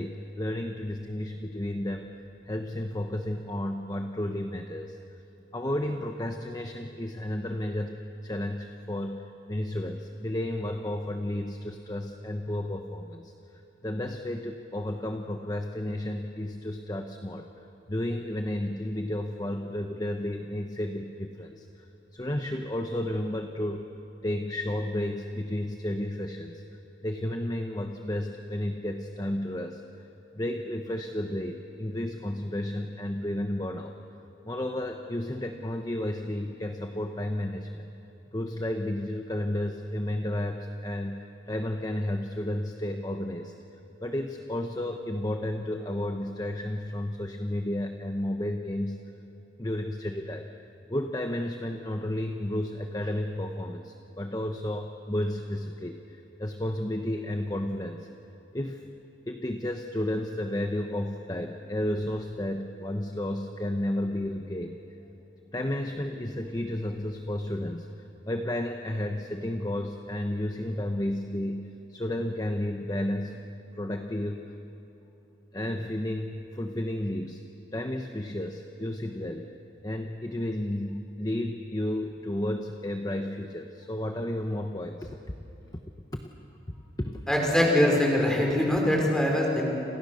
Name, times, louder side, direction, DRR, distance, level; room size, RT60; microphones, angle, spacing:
voice 1, 0.0-2.1 2.5-5.0 5.5-17.5 17.9-21.9 22.1-23.9 24.2-26.6 27.0-29.8 30.4-33.9 34.4-37.9 38.3-43.5 44.0-49.0 49.6-50.5 50.9-58.1 58.5-58.8 59.3-64.8 65.5-73.4 73.8-74.5 75.5-77.4 77.7-79.5 79.8-85.2 86.1-86.2 87.0-87.2, left 1 dB, 20° left, 4 dB, 1.0 m, -32 dB
voice 2, 87.3-89.7, left 1 dB, 5° left, -1 dB, 5.2 m, -23 dB
29.5 x 28.5 x 6.6 m, 2.9 s
head